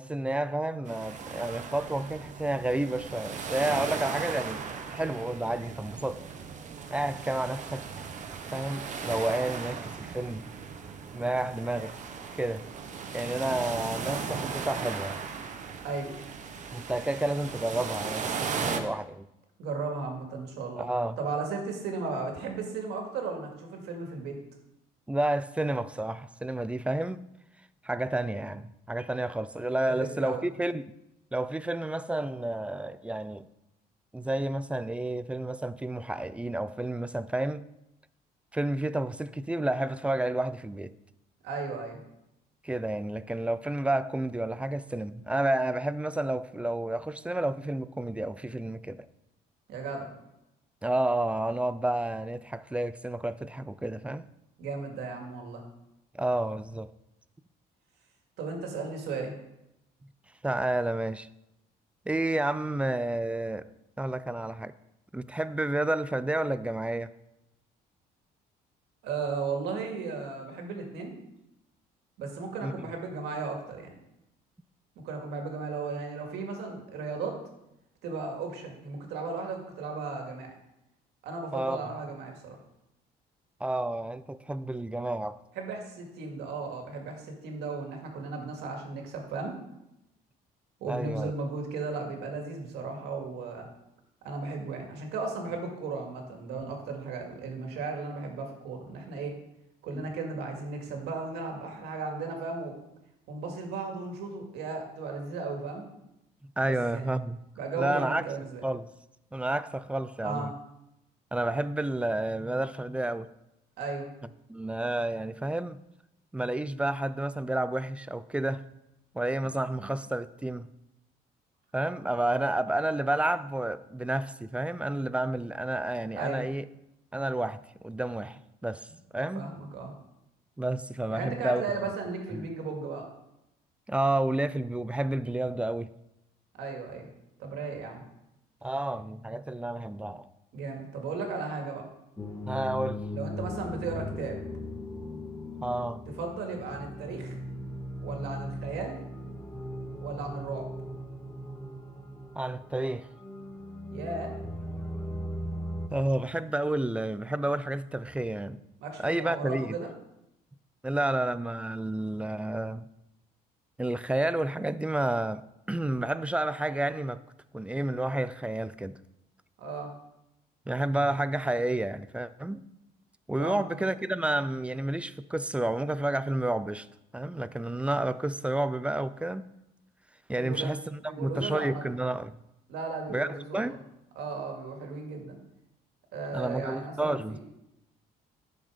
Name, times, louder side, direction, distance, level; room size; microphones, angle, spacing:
voice 1, 0.0-4.6 4.9-6.2 6.9-7.8 8.5-10.5 11.1-11.9 12.3-12.6 13.1-15.3 16.7-19.3 20.8-21.2 25.1-27.2 27.8-30.8 31.3-33.5 34.1-37.6 38.5-40.9 42.6-49.1 50.8-54.3 56.1-56.9 60.4-61.3 62.1-63.6 64.0-64.7 65.1-67.1 72.6-72.9 81.5-81.8 83.6-85.4 90.9-91.3 100.0-100.1 106.6-107.4 107.8-108.3 108.6-108.8 109.3-110.5 111.3-113.3 114.5-115.8 116.3-118.6 119.1-120.7 121.7-126.6 127.1-129.5 130.6-131.6 132.3-132.5 133.9-135.9 138.6-140.3 142.5-143.0 145.6-146.0 152.3-153.1 155.9-158.6 159.0-159.7 160.8-162.9 163.8-165.4 165.7-167.2 167.5-169.0 170.7-172.6 173.3-176.9 177.1-179.5 180.3-182.3 183.1-183.8 186.3-187.4, right 1 dB, 5° right, 0.4 m, -30 dB
sound 1, 0.9-18.8, right 6 dB, 45° right, 1.0 m, -37 dB
voice 2, 19.6-20.9 21.2-24.3 29.9-30.4 41.4-42.0 49.7-50.1 54.6-55.6 58.4-59.3 69.0-71.1 72.2-73.9 75.0-77.4 78.0-80.5 81.2-82.6 85.6-89.5 90.8-93.7 94.2-99.3 99.8-102.7 103.3-105.9 106.6-107.1 107.6-108.6 110.2-110.5 113.8-114.1 119.4-119.5 119.8-119.9 126.2-126.4 129.3-129.9 131.1-133.1 136.6-137.1 137.4-138.0 140.5-141.9 143.1-144.4 146.2-147.4 148.0-149.0 150.0-150.7 153.9-154.3 158.8-159.9 169.6-169.9 173.4-173.9 180.4-180.7 181.1-181.8 182.7-183.8 184.2-185.4 186.1-187.4, right 4 dB, 80° right, 2.3 m, -35 dB
sound 2, 142.2-155.9, left 1 dB, 10° left, 1.1 m, -38 dB
10.5 x 6.3 x 5.1 m
cardioid pair, 110°, 17 cm